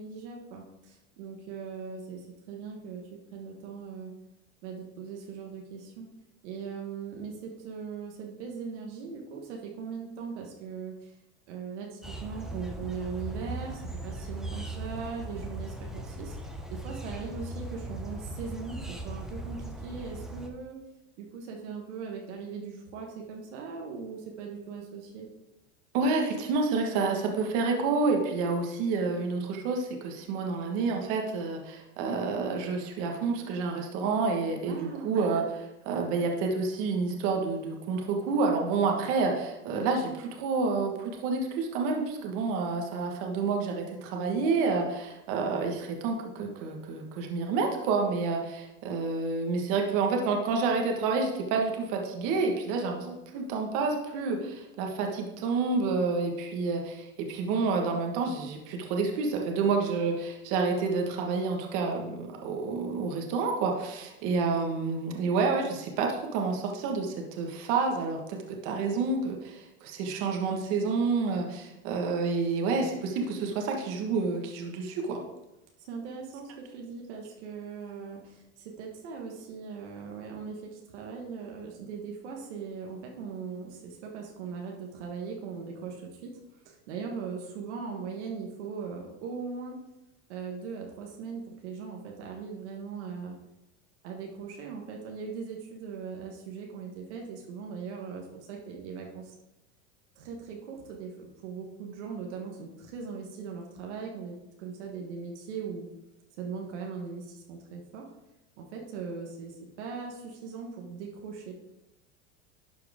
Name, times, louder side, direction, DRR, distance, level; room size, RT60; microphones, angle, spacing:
voice 1, 0.0-4.1 4.6-6.1 6.4-11.1 11.5-16.4 16.7-20.8 21.2-25.3 34.6-35.3 75.8-86.3 86.6-89.8 90.3-93.4 94.0-99.3 100.1-105.9 106.4-108.0 108.6-111.5, right 5 dB, 75° right, 0 dB, 1.5 m, -40 dB
sound 1, 12.0-20.5, right 1 dB, ahead, 0.8 m, -38 dB
voice 2, 25.9-75.2, right 4 dB, 55° right, 2 dB, 1.6 m, -29 dB
11.5 x 4.7 x 3.6 m, 0.97 s
supercardioid pair, 120°, 35 cm